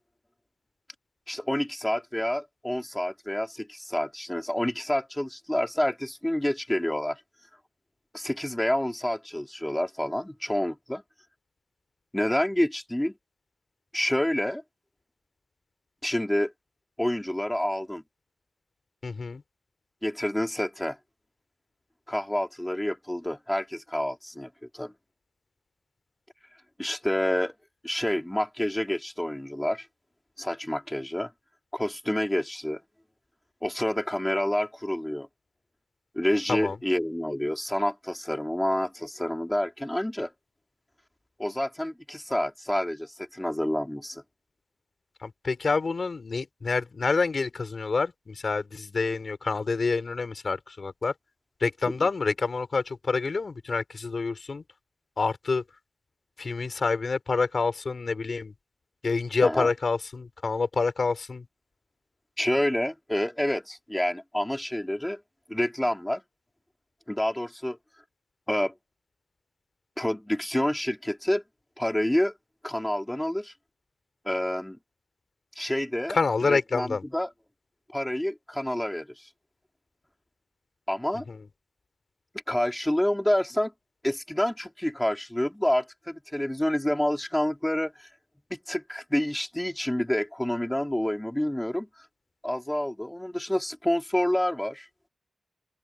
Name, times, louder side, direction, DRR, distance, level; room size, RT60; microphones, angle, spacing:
voice 1, 1.3-7.2 8.1-11.0 12.1-13.1 13.9-14.6 16.0-16.5 17.0-18.0 20.0-21.0 22.1-24.9 26.8-27.5 27.8-29.9 30.4-31.3 31.7-32.8 33.6-35.3 36.1-40.3 41.4-44.2 51.8-51.9 59.4-59.7 62.4-65.2 65.5-66.2 67.1-67.8 68.5-68.7 70.0-71.4 71.8-72.3 72.6-73.5 74.2-74.8 75.6-76.2 76.4-77.3 77.9-79.3 80.9-81.2 82.5-83.7 84.0-88.1 88.5-91.9 92.4-94.9, left 1 dB, 10° left, 4.6 m, -28 dB
voice 2, 19.0-19.4 36.5-36.8 45.2-51.1 51.6-54.6 55.2-55.6 56.4-58.5 59.0-61.4 76.1-77.0 81.3-81.4, left 4 dB, 55° left, 5.0 m, -27 dB
open air
wide cardioid pair, 110°, 0 cm